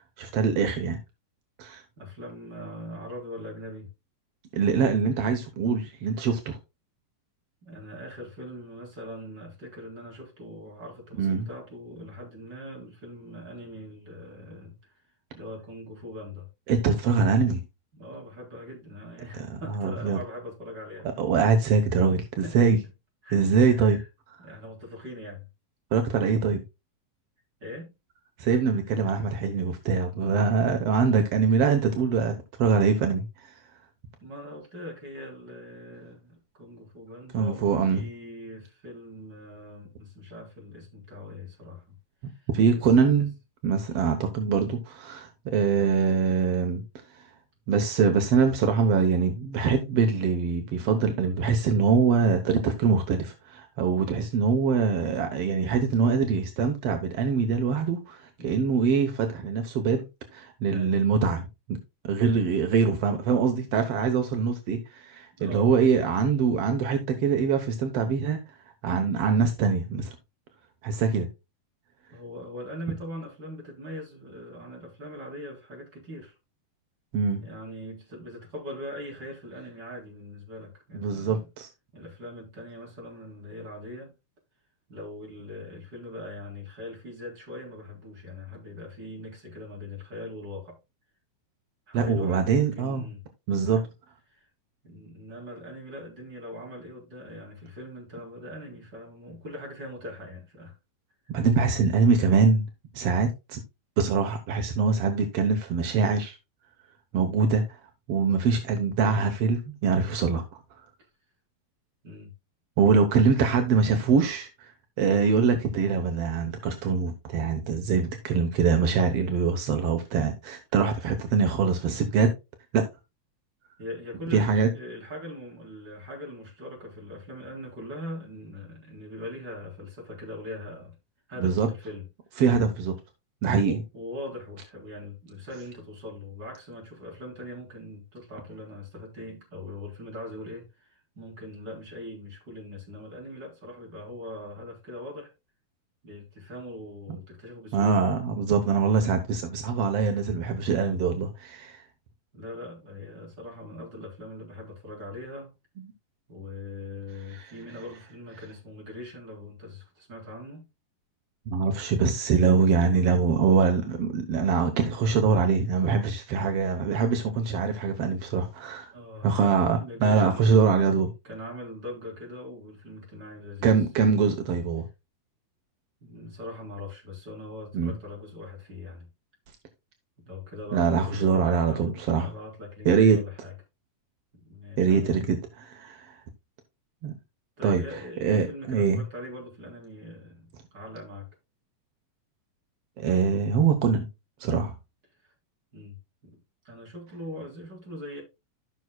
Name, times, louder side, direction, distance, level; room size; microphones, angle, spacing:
voice 1, 0.2-1.0 1.6-1.8 4.5-6.6 11.2-11.5 16.7-17.6 19.7-20.2 21.2-22.8 23.3-24.0 24.3-24.4 25.9-26.6 28.4-33.2 37.3-38.0 42.5-43.3 43.6-46.8 47.7-60.0 60.3-61.4 61.7-61.8 62.0-68.4 68.8-70.1 70.8-71.3 77.1-77.4 80.9-81.7 91.9-93.0 93.5-93.8 101.3-102.6 102.9-103.6 104.0-106.3 107.1-107.6 108.1-110.4 112.8-114.7 115.0-122.3 122.7-122.8 124.3-124.7 131.4-131.7 132.4-133.0 133.4-133.8 147.7-151.8 157.3-157.5 161.5-168.9 169.2-171.1 173.6-174.8 177.7-177.9 180.7-182.3 182.8-183.2 184.8-186.2 187.0-187.1 187.6-187.8 188.2-189.0 193.0-194.1 194.4-194.7, right 5 dB, 70° right, 1.5 m, -23 dB
voice 2, 2.0-3.9 7.6-14.9 15.3-16.5 17.9-21.1 22.4-22.6 23.2-24.1 24.4-25.5 27.6-27.9 30.1-30.5 31.1-31.2 34.2-42.0 42.2-42.8 43.2-43.3 44.5-44.7 58.4-58.7 60.7-60.9 65.4-65.7 67.1-67.2 72.1-76.3 77.4-81.5 81.9-84.2 84.9-90.8 91.9-93.2 93.7-93.9 94.3-94.5 94.8-100.7 101.5-101.6 112.0-112.3 112.8-113.0 123.8-131.0 131.3-132.1 133.5-145.3 146.0-148.1 152.3-155.6 156.3-160.7 168.9-170.6 171.2-173.9 176.0-179.1 180.2-181.9 182.1-183.5 184.3-185.2 187.6-191.3 195.7-196.0 196.2-198.2, left 1 dB, 30° right, 3.9 m, -41 dB
14.0 x 6.1 x 2.2 m
omnidirectional pair, 4.0 m